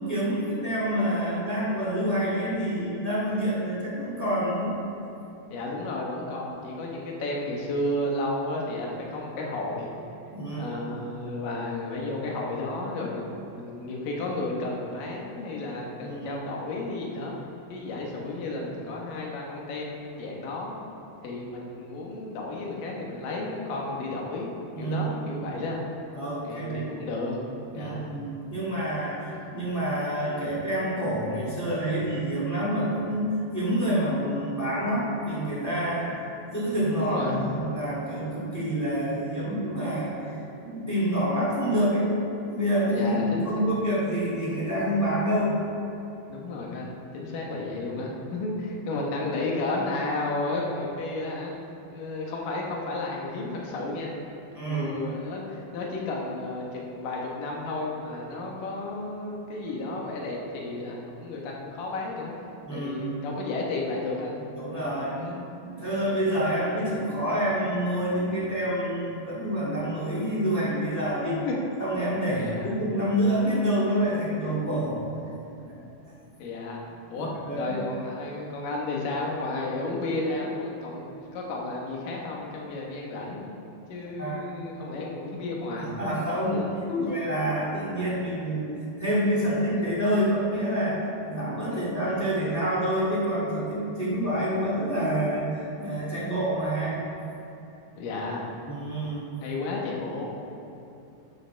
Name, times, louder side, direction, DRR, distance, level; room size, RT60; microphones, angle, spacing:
voice 1, 0.0-4.7 10.3-11.0 16.0-16.4 24.7-25.4 26.1-26.9 27.7-36.1 36.5-42.1 42.5-45.6 48.9-49.0 54.5-54.9 62.6-63.2 64.6-71.4 71.8-75.0 75.6-75.8 77.1-77.7 84.2-84.4 85.8-86.6 87.0-91.0 91.2-95.5 95.8-97.0 98.7-99.3, right 1 dB, 10° left, -8 dB, 1.2 m, -27 dB
voice 2, 5.5-9.9 10.5-17.3 17.7-20.8 21.2-24.5 24.8-25.8 26.4-27.4 27.7-28.1 29.3-29.5 36.0-36.1 37.0-37.4 42.9-43.7 46.3-51.5 51.9-62.3 62.7-64.4 65.0-65.5 65.8-65.9 71.2-71.5 72.4-72.8 75.6-75.7 76.4-76.8 77.1-77.3 77.5-83.4 83.9-87.1 91.7-91.8 98.0-98.4 99.4-100.3, left 2 dB, 65° left, -2 dB, 2.8 m, -32 dB
11.5 x 9.7 x 3.5 m, 2.8 s
omnidirectional pair, 4.4 m